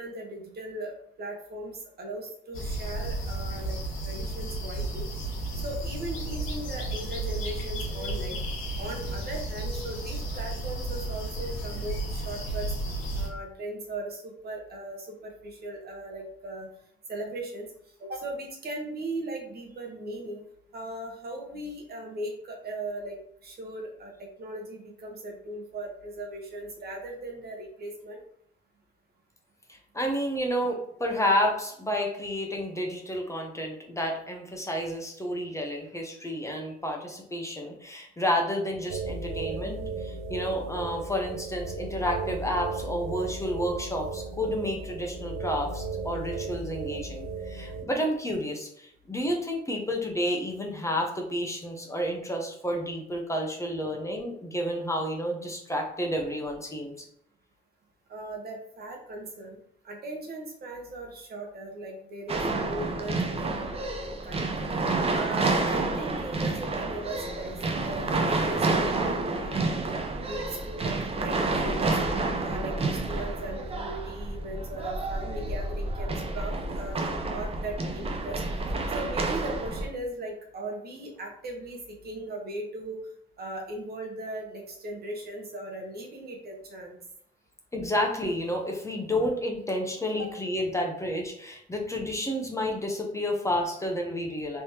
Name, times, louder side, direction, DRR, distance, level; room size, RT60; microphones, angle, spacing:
voice 1, 0.0-5.1 5.6-8.4 8.8-12.7 13.1-16.7 17.1-17.7 18.0-20.4 20.7-28.2 58.1-59.6 59.8-64.7 65.1-71.9 72.4-78.4 78.9-83.0 83.4-87.0 90.2-90.3, right 1 dB, 50° right, 1 dB, 1.1 m, -38 dB
sound 1, 2.5-13.3, right 2 dB, 90° left, 1.4 m, -33 dB
voice 2, 29.9-57.0 87.7-94.6, equal, 15° left, 1 dB, 0.8 m, -30 dB
sound 2, 38.9-47.9, right 3 dB, 90° right, 0.6 m, -35 dB
sound 3, 62.3-79.9, right 3 dB, 30° right, 0.6 m, -29 dB
3.3 x 3.0 x 2.9 m, 0.71 s
cardioid pair, 90°, 20 cm